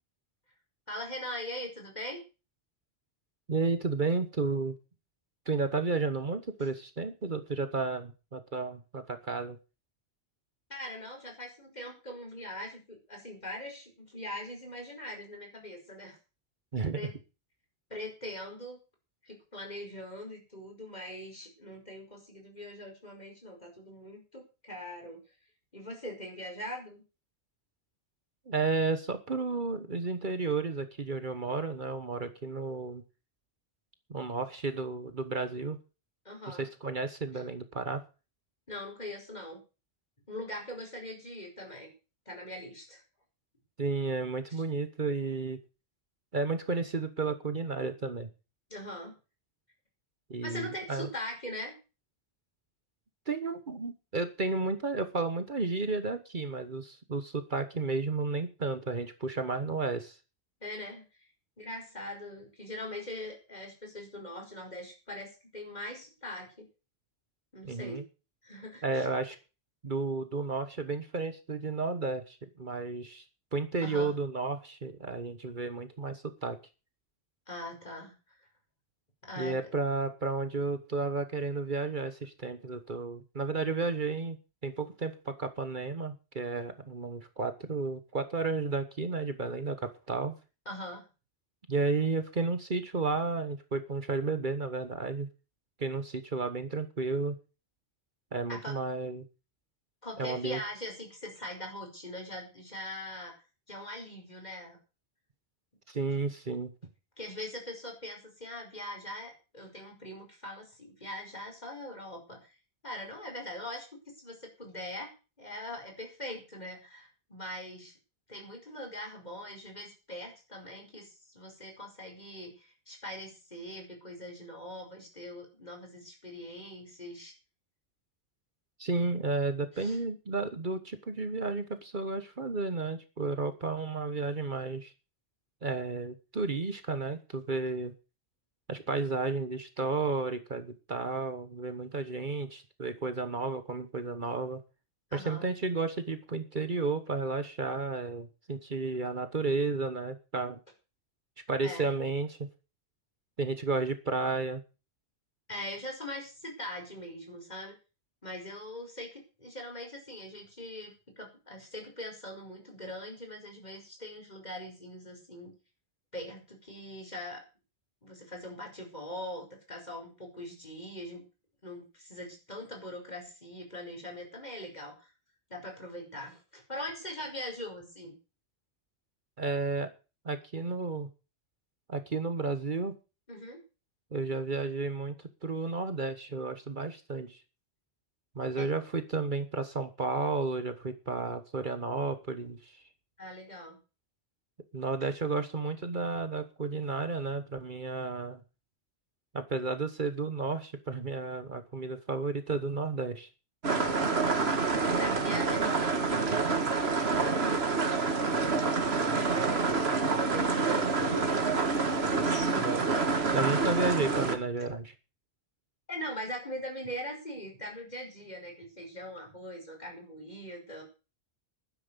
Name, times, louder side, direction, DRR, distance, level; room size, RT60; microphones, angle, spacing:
voice 1, 0.9-2.2 10.7-16.2 16.9-17.1 17.9-18.8 19.2-25.2 25.7-27.0 36.3-36.7 38.7-39.6 40.3-41.9 42.3-43.0 48.7-49.1 50.4-51.7 60.6-61.0 61.6-66.7 67.5-68.0 68.4-69.1 73.8-74.1 77.5-78.4 79.3-79.7 90.7-91.1 98.5-98.8 100.0-103.3 103.7-104.8 106.1-106.3 107.2-112.4 112.8-113.9 114.2-117.9 118.3-127.3 129.8-130.0 145.1-145.5 151.6-151.9 155.5-157.8 158.2-165.5 166.1-167.4 168.0-171.2 171.6-175.1 175.5-178.2 183.3-183.6 188.5-188.7 193.2-193.8 204.0-204.4 205.0-207.4 208.0-208.6 209.1-209.9 210.2-211.3 212.1-213.0 215.9-220.8, left 1 dB, 40° left, 2 dB, 5.3 m, -42 dB
voice 2, 3.5-4.7 5.5-9.6 16.7-17.0 28.5-33.0 34.1-35.8 36.5-38.0 43.8-45.6 46.3-48.3 50.3-51.1 53.3-60.1 67.6-68.0 68.8-69.4 69.8-73.2 73.5-76.6 79.4-84.4 84.6-90.3 91.7-95.3 95.8-97.4 98.3-99.3 100.2-100.6 105.9-106.7 128.8-134.9 135.6-137.9 138.7-144.6 145.1-150.6 151.5-152.5 153.4-154.6 179.4-179.9 180.2-181.1 181.9-182.9 184.1-185.1 185.4-187.4 188.3-192.8 194.7-198.4 199.3-203.3 212.6-212.8 213.3-214.9, right 3 dB, 50° right, 10 dB, 1.4 m, -32 dB
sound 1, 203.6-214.4, right 4 dB, 75° right, 1.9 m, -27 dB
12.0 x 9.8 x 6.8 m, 0.32 s
omnidirectional pair, 1.1 m